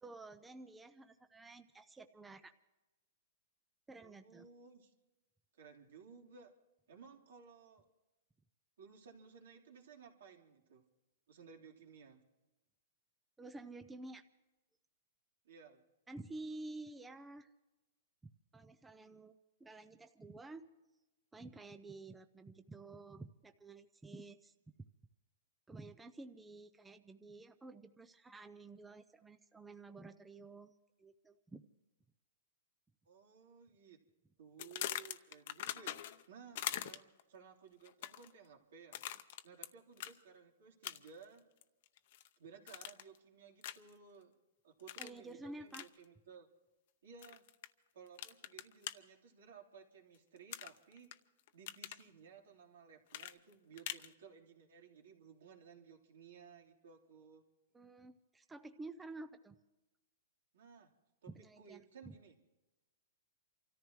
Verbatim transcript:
Betul, dan dia satu-satunya di Asia Tenggara. Keren nggak tuh? Oh, keren juga. Emang kalau lulusan-lulusannya itu biasanya ngapain gitu? Lulusan dari biokimia. Lulusan biokimia. Iya. Kan sih ya, kalau misalnya nggak lanjut S dua, paling kayak di lab-lab gitu, lab analisis. Kebanyakan sih di kayak jadi apa di perusahaan yang jual instrumen-instrumen laboratorium gitu. Oh gitu, keren juga ya. Nah, karena aku juga aku kan T H P ya. Nah tapi aku juga sekarang itu S tiga beda ke arah biokimia gitu. Aku tuh eh, jurusannya apa? Biochemical. Iya, kalau aku sendiri jurusannya itu sebenarnya applied chemistry, tapi divisinya atau nama labnya itu biochemical engineering, jadi berhubungan dengan biokimia gitu aku. Hmm, terus topiknya sekarang apa tuh? Nah, topikku ini kan gini.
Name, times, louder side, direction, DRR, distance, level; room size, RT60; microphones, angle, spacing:
voice 1, 0.0-2.5 3.9-4.5 13.4-14.2 16.1-17.5 18.5-20.7 21.3-24.5 25.7-31.6 45.0-45.9 57.7-59.6 61.3-62.1, right 2 dB, 5° right, 9 dB, 0.5 m, -51 dB
voice 2, 4.0-4.9 5.5-6.5 6.9-7.9 8.8-10.8 11.3-12.2 15.4-15.8 33.0-34.0 34.4-39.0 39.4-41.4 42.4-44.4 44.6-46.5 47.0-47.4 47.9-51.1 51.5-57.4 60.5-60.9 61.2-61.3 61.6-62.4, right 6 dB, 75° right, 1 dB, 3.2 m, -58 dB
sound 1, 34.6-36.3 36.6-37.2 37.9-38.3 38.9-39.7 40.0-40.2 40.8-41.2 41.6-42.3 42.7-43.2 43.6-43.9 44.9-45.2 45.7-45.9 47.2-47.7 48.2-48.9 50.5-51.2 51.5-52.0 53.1-54.1, left 12 dB, 50° left, 0.7 m, -43 dB
29.0 x 14.0 x 3.2 m, 1.0 s
hypercardioid pair, 160°, 0 cm